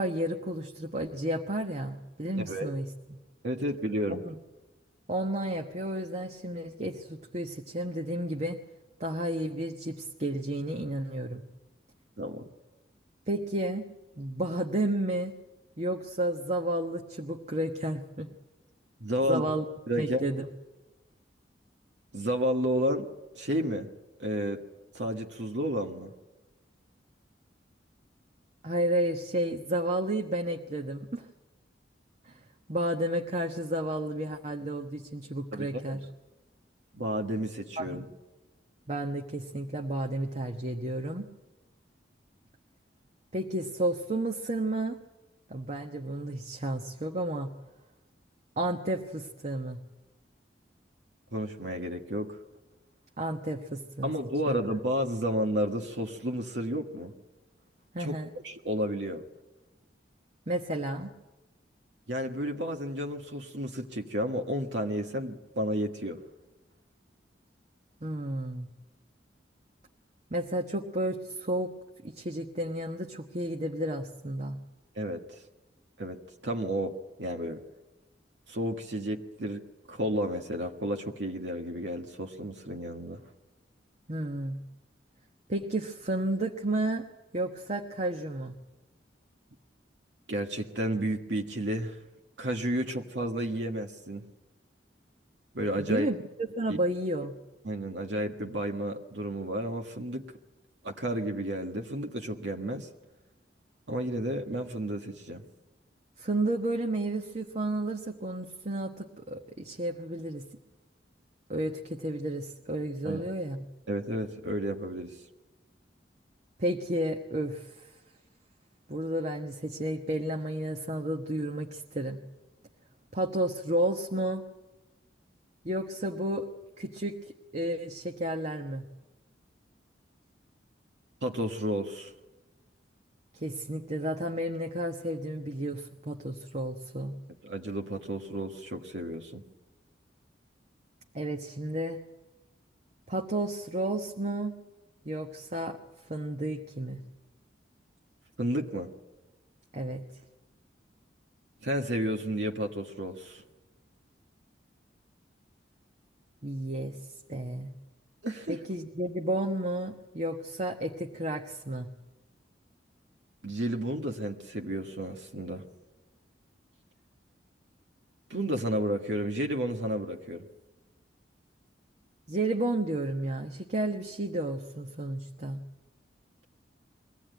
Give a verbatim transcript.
yarık oluşturup acı yapar ya. Bilir misin o Evet. hissi? Evet evet biliyorum. On- Ondan yapıyor. O yüzden şimdilik eti tutkuyu seçerim. Dediğim gibi daha iyi bir cips geleceğine inanıyorum. Tamam. Peki badem mi yoksa zavallı çubuk kraker mi? Zavallı Zavallı kraker. ekledim. Zavallı olan şey mi? Ee, sadece tuzlu olan mı? Hayır hayır şey zavallıyı ben ekledim. Bademe karşı zavallı bir halde olduğu için çubuk Tabii canım. kraker. Bademi seçiyorum. Ben de kesinlikle bademi tercih ediyorum. Peki soslu mısır mı? Ya bence bunun da hiç şansı yok ama Antep fıstığı mı? Konuşmaya gerek yok. Antep fıstığını Ama bu arada seçiyorum. bazı zamanlarda soslu mısır yok mu? Hı Çok hı. hoş olabiliyor. Mesela Yani böyle bazen canım soslu mısır çekiyor ama on tane yesem bana yetiyor. hmm, mesela çok böyle soğuk içeceklerin yanında çok iyi gidebilir aslında. Evet. Evet. Tam o yani böyle soğuk içecektir. Kola mesela. Kola çok iyi gider gibi geldi soslu mısırın yanında. Hmm. Peki fındık mı yoksa kaju mu? Gerçekten büyük bir ikili. Kajuyu çok fazla yiyemezsin. Böyle Değil mi? acayip Bir de sonra bir, bayıyor. aynen acayip bir bayma durumu var ama fındık akar gibi geldi. Fındık da çok yenmez. Ama yine de ben fındığı seçeceğim. Fındığı böyle meyve suyu falan alırsak onun üstüne atıp e, şey yapabiliriz. Öyle tüketebiliriz. Öyle güzel Aynen. oluyor ya. Evet evet öyle yapabiliriz. Peki öf. Burada bence seçenek belli ama yine sana da duyurmak isterim. Patos Rolls mu? Yoksa bu küçük e, şekerler mi? Patos Rolls. Kesinlikle. Zaten benim ne kadar sevdiğimi biliyorsun Patos Rolls'u. Acılı patos Rolls'u çok seviyorsun. Evet şimdi Patos Rolls mu? Yoksa fındık mi? Fındık mı? Evet. Sen seviyorsun diye patos Rolls. Yes be. Peki jelibon mu? Yoksa eti kraks mı? Jelibonu da sen seviyorsun aslında. Bunu da sana bırakıyorum. Jelibonu sana bırakıyorum. Jelibon diyorum ya. Şekerli bir şey de olsun sonuçta.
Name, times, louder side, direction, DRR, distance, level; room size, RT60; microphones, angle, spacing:
voice 1, 0.0-3.2 4.2-4.3 5.1-8.6 9.0-11.4 13.3-13.8 14.2-15.3 15.8-18.3 19.2-19.6 20.0-20.5 28.6-31.3 32.2-32.3 32.7-36.0 37.8-38.0 38.9-41.3 43.3-45.0 45.5-47.5 48.6-49.8 53.2-54.1 54.5-54.6 57.9-58.3 60.5-61.1 68.0-68.7 70.3-71.7 72.0-74.6 84.1-84.6 85.5-87.0 87.3-88.6 95.8-97.3 106.2-110.4 111.5-113.6 116.6-117.9 118.9-122.2 123.1-124.4 125.6-126.4 126.8-127.2 127.5-128.8 133.3-137.2 141.1-142.0 143.1-144.5 145.0-145.8 146.1-147.1 149.7-150.1 156.4-157.0 157.3-157.7 158.5-161.9 172.3-175.6, right 1 dB, 40° right, 2 dB, 1.2 m, -32 dB
voice 2, 3.4-4.2 12.2-12.5 19.0-19.5 19.9-20.2 22.1-23.1 23.3-23.9 24.2-24.6 24.9-26.1 35.5-36.0 36.9-38.0 51.3-52.4 54.0-57.1 58.0-58.2 58.4-59.2 62.1-66.2 74.9-75.4 76.0-77.6 78.5-79.6 79.9-83.2 90.3-92.0 92.4-94.2 95.5-96.1 96.7-96.8 97.6-100.2 100.8-102.9 103.9-105.4 113.0-113.3 113.9-115.1 131.2-132.1 137.4-139.4 148.4-148.9 151.6-153.4 158.2-158.6 163.4-165.7 168.3-170.5, equal, 80° right, 3 dB, 1.5 m, -32 dB
23.0 x 16.0 x 9.2 m, 1.1 s
head